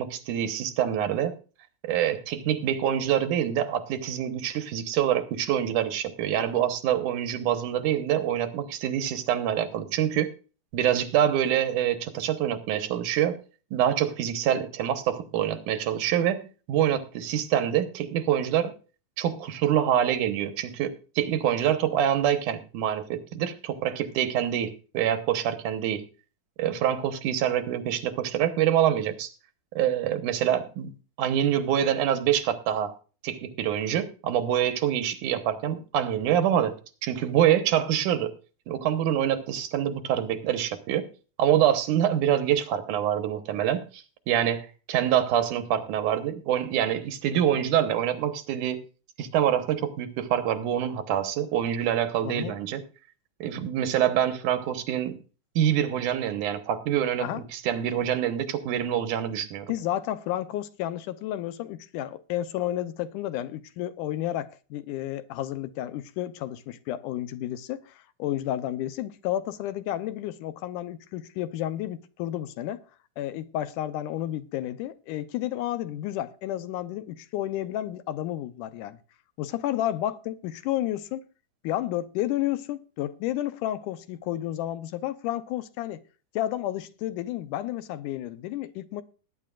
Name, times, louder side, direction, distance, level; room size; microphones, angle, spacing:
voice 1, 0.0-1.4 1.8-10.3 10.7-13.4 13.7-18.7 19.2-26.0 26.6-29.3 29.7-30.9 31.2-32.9 33.2-36.7 37.0-38.3 38.7-41.1 41.4-48.8 49.2-52.8 53.4-55.2 55.6-59.7, right 10 dB, 85° right, 2.6 m, -26 dB
voice 2, 52.2-52.6 57.2-57.4 59.7-72.8 73.2-79.0 79.4-81.3 81.6-86.0 86.4-89.0, left 13 dB, 90° left, 2.3 m, -31 dB
19.5 x 9.8 x 2.4 m
omnidirectional pair, 3.5 m